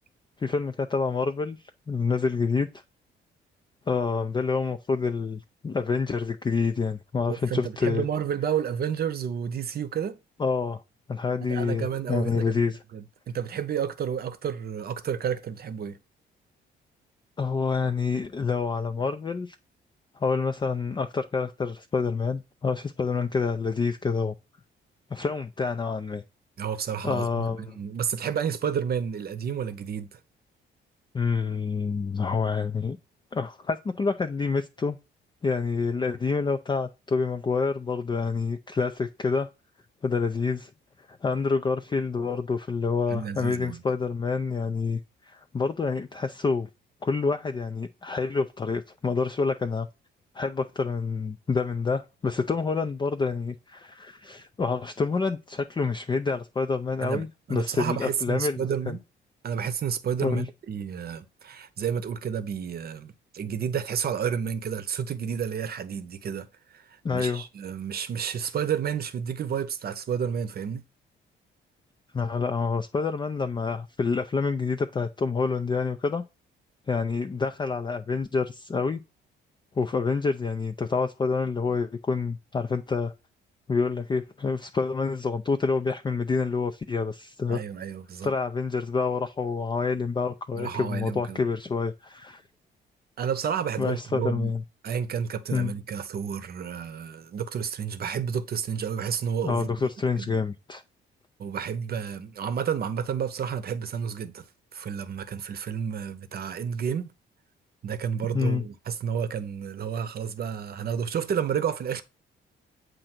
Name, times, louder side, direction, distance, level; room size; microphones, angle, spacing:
voice 1, 0.4-2.7 3.9-8.0 10.4-10.8 11.1-12.8 17.4-19.6 20.2-24.3 25.1-26.2 27.0-27.8 31.1-33.0 33.3-35.0 35.4-39.5 40.0-40.7 41.1-45.0 45.2-46.7 47.0-49.9 50.3-59.0 60.2-60.5 67.0-67.4 72.1-76.2 76.9-79.0 79.8-83.1 83.7-87.6 88.2-92.4 93.8-94.6 95.5-95.7 99.4-100.8 108.3-108.6, left 4 dB, 25° left, 0.4 m, -27 dB
voice 2, 7.3-10.2 11.5-12.5 12.9-16.0 26.6-30.2 43.1-43.8 57.0-59.0 59.4-70.8 87.5-88.3 90.6-91.4 93.2-94.5 94.8-99.7 100.2-100.4 101.4-104.5 104.7-107.1 107.8-112.0, right 7 dB, 50° right, 0.8 m, -31 dB
7.7 x 2.6 x 5.8 m
cardioid pair, 90°, 20 cm